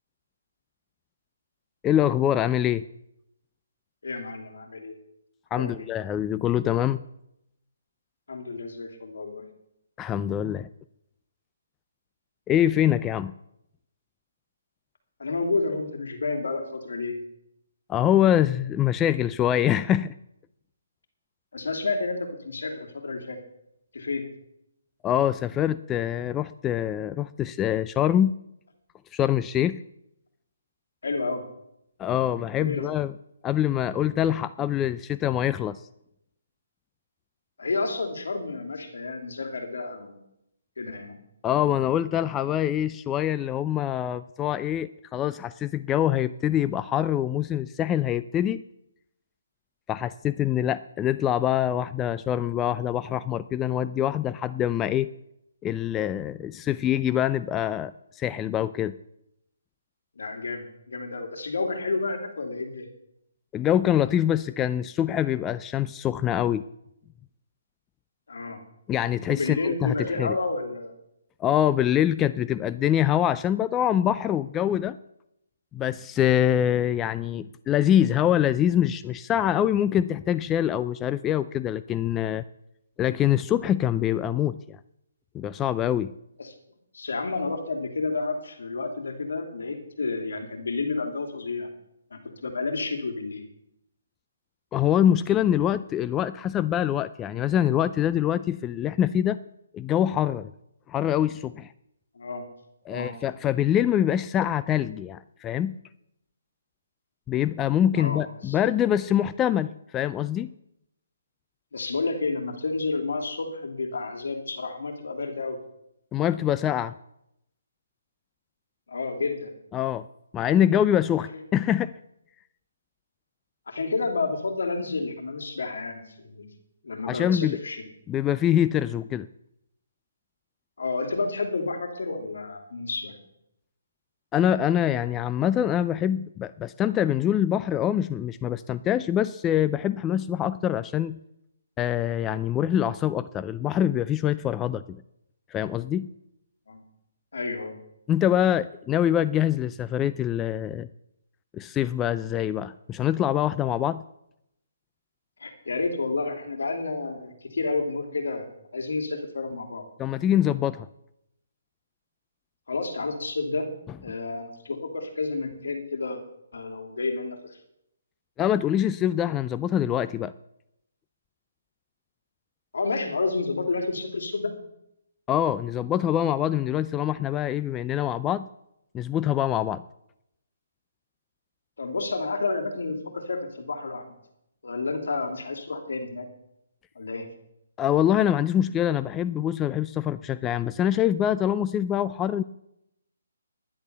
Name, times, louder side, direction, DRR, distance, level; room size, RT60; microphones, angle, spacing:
voice 1, 1.8-2.8 5.5-7.0 10.0-10.7 12.5-13.3 17.9-20.1 25.0-28.3 29.1-29.8 32.0-33.1 33.4-35.8 41.4-48.6 49.9-55.1 55.6-59.0 63.5-66.7 68.9-70.4 71.4-75.0 75.7-82.4 83.0-84.8 85.3-86.1 94.7-99.4 99.7-100.5 100.9-101.7 102.9-105.7 107.3-110.5 116.1-116.9 119.7-120.0 120.3-121.9 127.0-127.6 128.1-129.3 134.3-141.2 141.8-145.0 145.5-146.1 148.1-150.9 151.5-154.0 160.0-160.9 168.4-170.3 175.3-178.5 178.9-179.8 187.8-192.4, left 10 dB, 15° left, 13 dB, 0.4 m, -24 dB
voice 2, 4.0-5.0 5.6-5.7 8.3-9.4 15.2-17.2 21.5-23.4 23.9-24.3 31.0-31.4 32.6-32.9 37.6-40.2 40.8-41.2 60.2-62.9 68.3-68.6 69.3-70.9 86.4-86.5 86.9-91.7 92.1-93.4 102.1-102.5 102.9-103.1 108.0-108.6 111.7-115.6 118.9-119.5 123.7-126.5 126.8-127.8 130.8-133.1 146.7-146.8 147.3-147.8 155.4-159.8 162.7-163.7 164.0-166.2 166.5-167.6 172.7-174.5 181.8-184.0 184.6-186.3 186.9-187.3, left 3 dB, 75° left, 5 dB, 2.9 m, -30 dB
11.0 x 10.5 x 6.8 m, 0.80 s
figure-of-eight pair, 145°, 0 cm